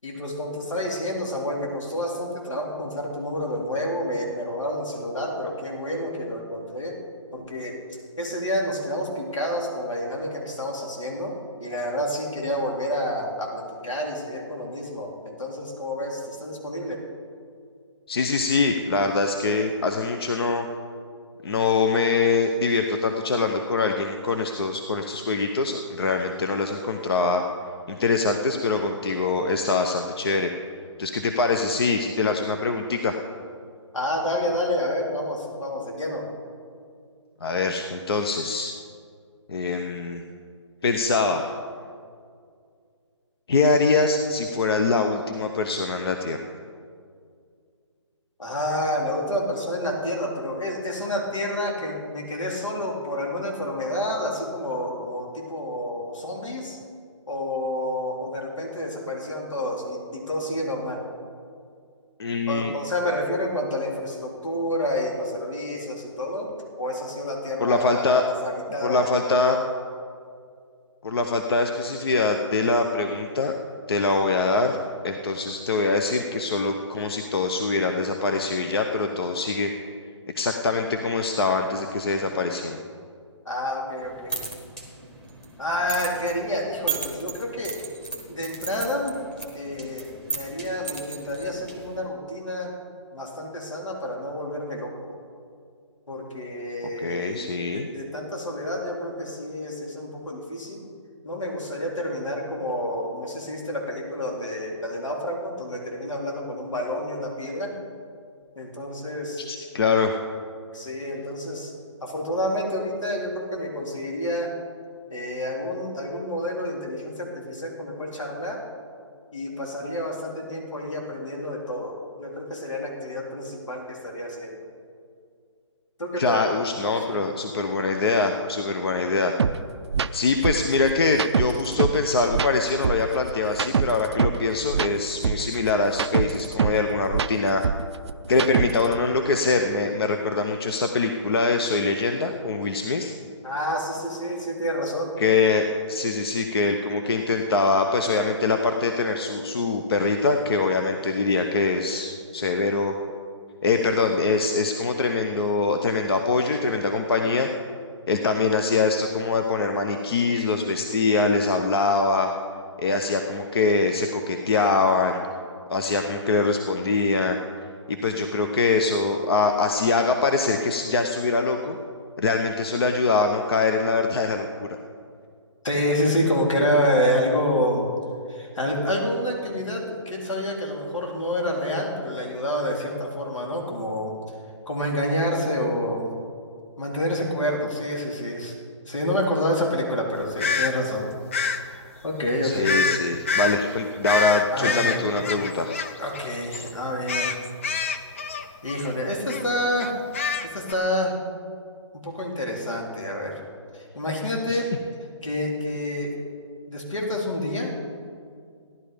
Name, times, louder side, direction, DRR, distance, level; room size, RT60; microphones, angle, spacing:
voice 1, 0.0-7.0 7.3-7.8 8.2-17.0 33.9-36.3 48.4-56.8 57.3-61.0 62.5-66.5 66.8-69.4 83.5-84.4 85.6-87.8 88.3-89.2 89.5-92.7 93.1-95.1 96.1-100.8 101.2-107.7 108.6-109.5 110.7-111.7 112.0-114.6 115.1-118.6 119.3-124.6 126.0-126.5 126.9-127.2 143.4-145.2 175.6-177.9 178.3-184.1 184.7-186.1 186.8-188.5 188.9-191.1 191.7-192.8 194.5-195.0 196.0-197.4 198.6-199.9 200.4-201.2 202.0-203.4 203.7-204.7 205.2-206.1 206.7-207.7, left 1 dB, 85° left, -1 dB, 3.7 m, -28 dB
voice 2, 18.1-20.7 21.4-27.4 27.9-30.5 31.0-33.2 37.4-38.7 39.5-40.2 40.8-41.5 43.5-46.4 62.2-62.7 67.6-68.2 68.8-69.6 71.0-73.5 73.9-74.8 75.0-79.7 80.4-82.8 97.0-97.9 109.5-110.1 126.2-129.3 130.1-137.6 138.3-143.1 145.2-152.9 153.6-157.5 158.1-162.3 162.8-165.2 165.7-167.4 167.9-171.8 172.2-174.7 192.4-195.8 204.5-204.6, left 4 dB, 50° left, 5 dB, 0.9 m, -23 dB
sound 1, 84.0-92.1, right 4 dB, 5° left, 1.0 m, -36 dB
sound 2, 129.4-129.5 129.9-130.1 130.4-132.0 132.3-134.4 134.7-136.8 137.1-138.9, right 6 dB, 60° right, 0.5 m, -24 dB
sound 3, 190.4-190.7 191.3-191.6 192.6-193.0 193.3-193.6 194.0-196.3 196.5-196.7 197.1-198.9 199.3-199.4 199.8-200.7, left 5 dB, 25° left, 0.6 m, -26 dB
16.5 x 11.5 x 5.1 m, 2.2 s
hypercardioid pair, 160°, 16 cm